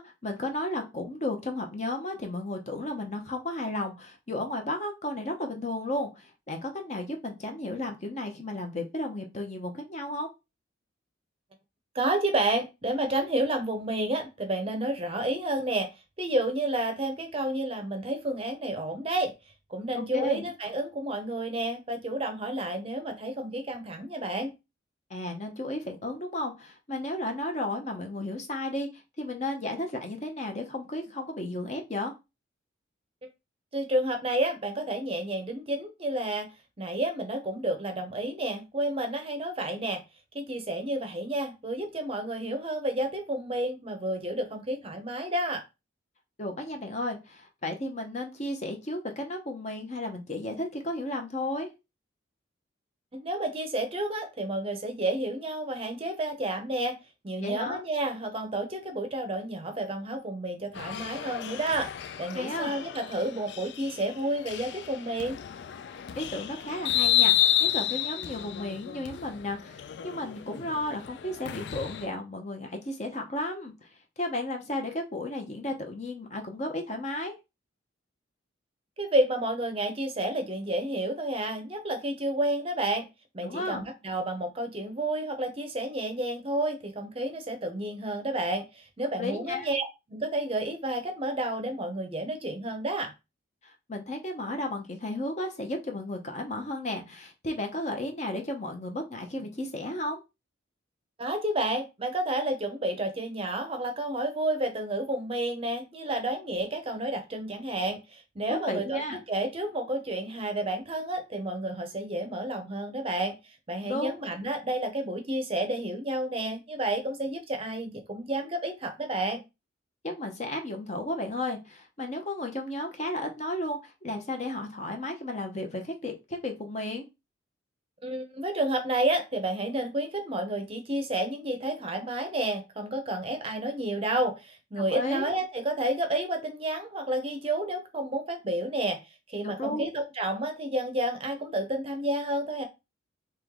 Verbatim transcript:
Mình có nói là cũng được trong họp nhóm á, thì mọi người tưởng là mình nó không có hài lòng, dù ở ngoài Bắc á, câu này rất là bình thường luôn. Bạn có cách nào giúp mình tránh hiểu lầm kiểu này khi mà làm việc với đồng nghiệp từ nhiều vùng khác nhau không? Có chứ bạn, để mà tránh hiểu lầm vùng miền á, thì bạn nên nói rõ ý hơn nè. Ví dụ như là thêm cái câu như là mình thấy phương án này ổn đấy. Cũng nên chú ý OK. đến phản ứng của mọi người nè và chủ động hỏi lại nếu mà thấy không khí căng thẳng nha bạn. À, nên chú ý phản ứng, đúng không? Mà nếu lỡ nói rồi mà mọi người hiểu sai đi, thì mình nên giải thích lại như thế nào để không khí không có bị gượng ép vậy? Thì trường hợp này á, bạn có thể nhẹ nhàng đính chính như là nãy á, mình nói cũng được là đồng ý nè, quê mình á, hay nói vậy nè. Cái chia sẻ như vậy nha, vừa giúp cho mọi người hiểu hơn về giao tiếp vùng miền mà vừa giữ được không khí thoải mái đó. Được á nha bạn ơi. Vậy thì mình nên chia sẻ trước về cách nói vùng miền hay là mình chỉ giải thích khi có hiểu lầm thôi? Nếu mà chia sẻ trước á, thì mọi người sẽ dễ hiểu nhau và hạn chế va chạm nè. Nhiều Vậy nhóm hả? á nha, họ còn tổ chức cái buổi trao đổi nhỏ về văn hóa vùng miền cho thoải mái hơn nữa đó. Bạn Hay nghĩ á, sao nếu mà thử một buổi chia sẻ vui về giao tiếp vùng miền? ý tưởng đó khá là hay nha, nhất là cái nhóm nhiều vùng miền như nhóm mình nè. Nhưng mình cũng lo là không khí sẽ bị gượng gạo, mọi người ngại chia sẻ thật lắm. Theo bạn làm sao để cái buổi này diễn ra tự nhiên mà ai cũng góp ý thoải mái? Cái việc mà mọi người ngại chia sẻ là chuyện dễ hiểu thôi à, nhất là khi chưa quen đó bạn. Bạn Đúng chỉ á. cần bắt đầu bằng một câu chuyện vui hoặc là chia sẻ nhẹ nhàng thôi thì không khí nó sẽ tự nhiên hơn đó bạn. Nếu Hợp bạn lý muốn á nha. nha, mình có thể gợi ý vài cách mở đầu để mọi người dễ nói chuyện hơn đó. Mình thấy cái mở đầu bằng chuyện hài hước á, sẽ giúp cho mọi người cởi mở hơn nè. Thì bạn có gợi ý nào để cho mọi người bớt ngại khi mà chia sẻ không? Có chứ bạn, bạn có thể là chuẩn bị trò chơi nhỏ hoặc là câu hỏi vui về từ ngữ vùng miền nè, như là đoán nghĩa các câu nói đặc trưng chẳng hạn. Nếu Thú mà vị người tổ chức nha. kể trước một câu chuyện hài về bản thân á, thì mọi người họ sẽ dễ mở lòng hơn đó bạn. Bạn hãy Đúng. nhấn mạnh á, đây là cái buổi chia sẻ để hiểu nhau nè, như vậy cũng sẽ giúp cho ai thì cũng dám góp ý thật đó bạn. Chắc mình sẽ áp dụng thử quá bạn ơi. Mà nếu có người trong nhóm khá là ít nói luôn, làm sao để họ thoải mái khi mà làm việc về khác biệt khác biệt vùng miền? Ừm, với trường hợp này á, thì bạn hãy nên khuyến khích mọi người chỉ chia sẻ những gì thấy thoải mái nè, không có cần ép ai nói nhiều đâu. Người Đồng ít nói ý. á, thì có thể góp ý qua tin nhắn hoặc là ghi chú nếu không muốn phát biểu nè. Khi mà Được không khí luôn. tôn trọng á, thì dần dần ai cũng tự tin tham gia hơn thôi à.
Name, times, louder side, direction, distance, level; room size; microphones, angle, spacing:
voice 1, 0.0-10.3 20.1-20.4 25.1-28.9 29.2-32.1 46.4-51.7 57.4-57.8 62.3-62.7 66.2-67.3 67.6-73.9 74.2-77.3 83.4-83.8 89.2-89.7 93.6-100.2 108.5-109.2 113.8-114.1 120.0-127.1 134.9-135.3 139.4-139.9, left 1 dB, 35° left, 0.8 m, -33 dB
voice 2, 11.9-15.9 16.2-19.3 19.7-24.5 33.7-36.5 36.8-40.0 40.3-45.6 53.1-57.0 57.2-61.9 62.2-65.4 79.0-83.1 83.3-93.1 101.2-113.4 113.7-119.4 128.0-139.0 139.3-142.6, right 1 dB, 30° right, 0.7 m, -30 dB
Volleyball game and crowd, 60.7-72.1, left 12 dB, 60° left, 0.3 m, -31 dB
3.2 x 3.0 x 3.6 m
head